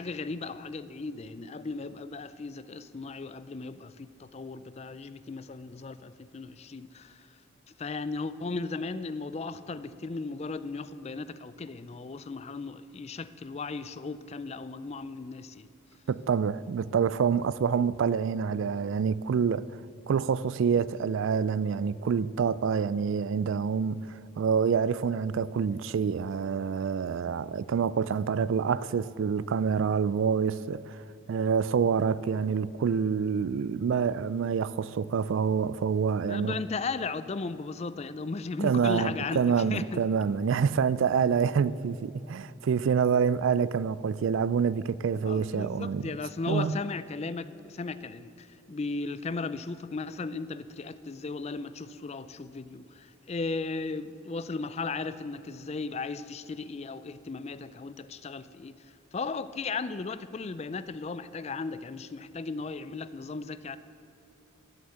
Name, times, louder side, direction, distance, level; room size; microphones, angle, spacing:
voice 1, 0.0-7.1 7.8-15.7 36.3-39.4 39.7-40.0 45.2-58.7 59.1-63.8, left 4 dB, 30° left, 0.3 m, -36 dB
voice 2, 16.1-19.8 20.1-31.0 31.3-36.6 38.6-46.1 46.5-46.8, right 6 dB, 60° right, 0.3 m, -27 dB
13.5 x 8.0 x 7.6 m
head